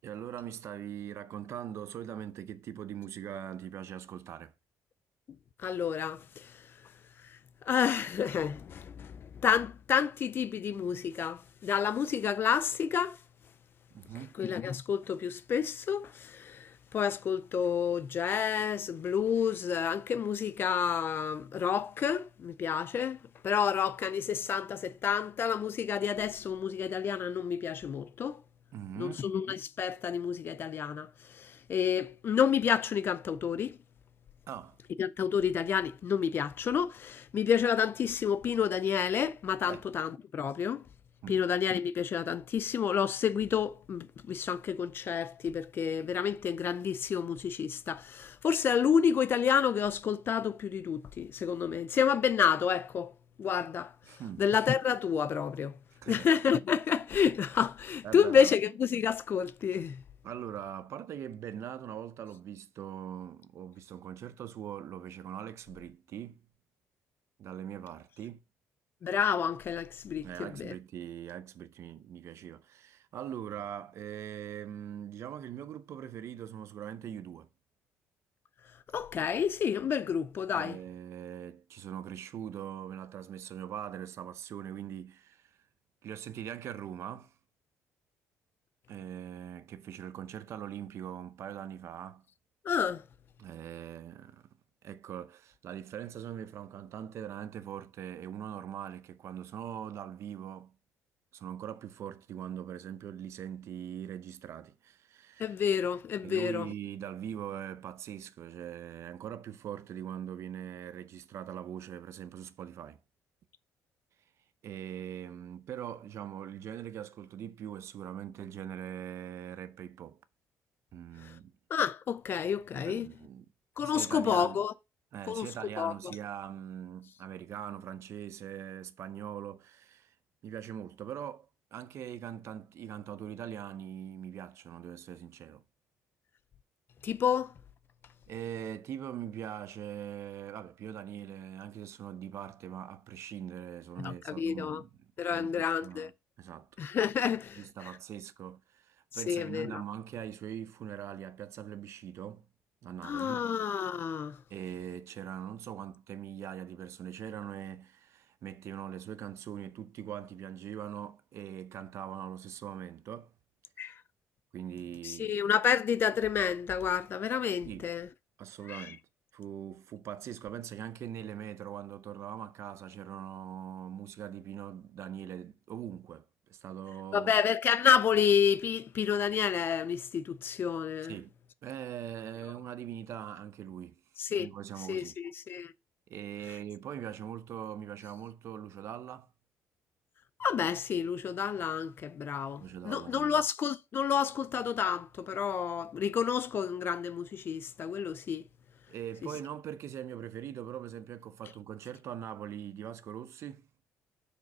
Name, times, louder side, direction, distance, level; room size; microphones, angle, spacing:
voice 1, 0.0-4.5 13.9-14.3 28.7-29.2 34.5-34.8 39.6-39.8 41.2-41.4 54.1-54.5 56.0-56.3 58.0-58.5 60.2-66.4 67.4-68.4 70.2-77.5 80.5-85.5 86.0-87.3 88.9-92.2 93.4-94.4 94.8-100.7 101.3-105.5 106.2-113.0 114.6-120.2 120.9-121.5 122.7-123.5 123.8-124.6 125.1-130.1 130.4-135.6 138.3-146.1 146.4-146.7 147.5-152.5 152.8-153.4 154.5-163.3 163.8-163.9 164.5-165.3 167.6-167.9 168.4-169.0 169.3-177.3 181.1-181.3 181.6-184.0 184.4-185.1 186.1-189.3 192.6-193.4 198.9-203.7, right 10 dB, 55° right, 0.7 m, -42 dB
voice 2, 5.6-6.6 7.6-13.2 14.4-23.2 23.4-28.4 29.0-33.8 35.0-40.8 41.3-53.1 53.4-53.9 54.4-55.8 56.1-60.0 69.0-70.7 78.9-80.8 92.6-93.0 105.4-106.7 121.2-121.3 121.7-123.1 123.8-124.7 125.3-125.5 125.8-125.9 137.0-137.5 144.0-144.8 145.2-146.1 146.8-147.9 149.1-149.8 153.0-154.4 163.8-164.0 165.0-168.1 168.7-168.9 177.1-181.2 184.2-184.5 184.9-185.7 190.4-198.4, left 7 dB, 40° left, 0.5 m, -29 dB
6.6 x 5.0 x 5.4 m
cardioid pair, 145°, 6 cm